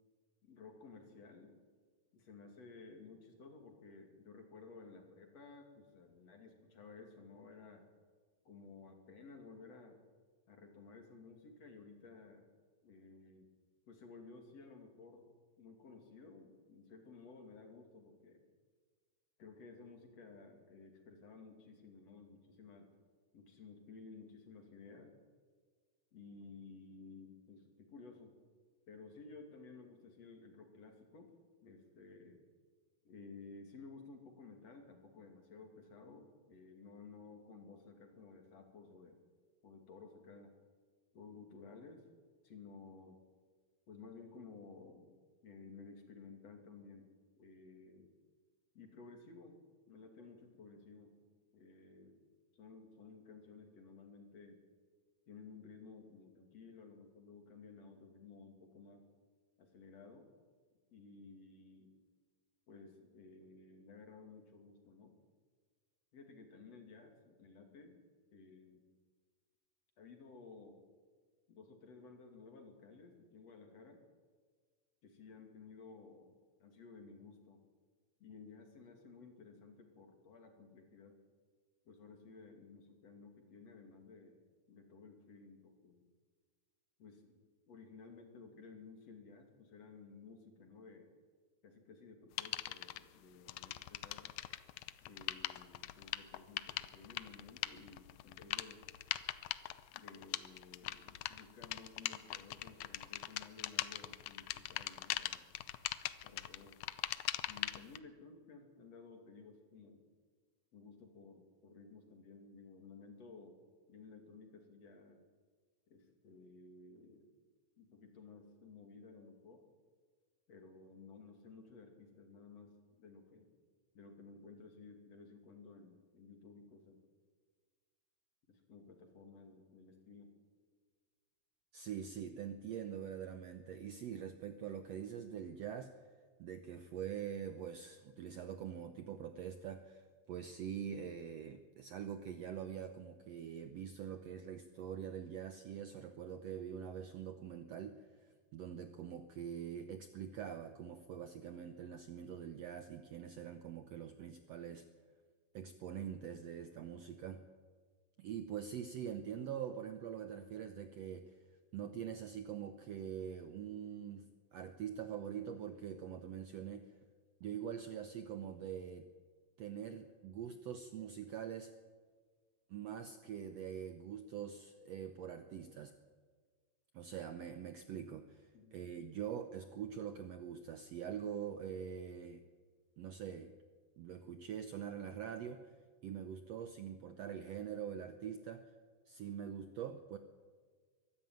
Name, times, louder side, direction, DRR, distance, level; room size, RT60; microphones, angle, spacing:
voice 1, 0.4-1.5 2.1-7.9 8.4-10.0 10.5-12.4 12.8-13.5 13.9-15.3 15.6-18.4 19.4-22.9 23.3-25.1 26.1-28.4 28.9-31.3 31.6-32.4 33.0-39.2 39.6-40.5 41.1-42.1 42.4-43.2 43.9-45.1 45.4-47.1 47.4-48.1 48.7-49.6 49.9-51.1 51.5-52.2 52.5-54.6 55.3-59.0 59.6-60.3 60.9-61.9 62.7-65.2 66.1-68.0 68.3-68.8 70.0-70.8 71.5-74.0 75.0-77.6 78.2-81.2 81.9-86.0 87.0-87.4 87.7-91.1 91.6-94.3 95.0-98.8 99.9-105.4 106.2-106.8 107.4-110.0 110.7-113.6 113.9-115.2 115.9-117.3 117.8-119.6 120.5-123.5 123.9-127.0 128.5-130.3 178.5-178.8, left 4 dB, 45° left, 4 dB, 3.5 m, -55 dB
sound 1, 92.4-93.0 93.5-108.0, left 15 dB, 85° left, 1.6 m, -41 dB
voice 2, 131.7-135.9 136.4-154.8 155.5-157.4 158.2-161.3 161.7-166.9 167.4-169.1 169.6-171.7 172.7-175.9 176.9-182.4 183.0-183.5 184.0-185.7 186.0-188.6 189.1-190.2, right 8 dB, 85° right, 9 dB, 1.4 m, -44 dB
23.0 x 13.0 x 9.3 m, 1.5 s
omnidirectional pair, 4.1 m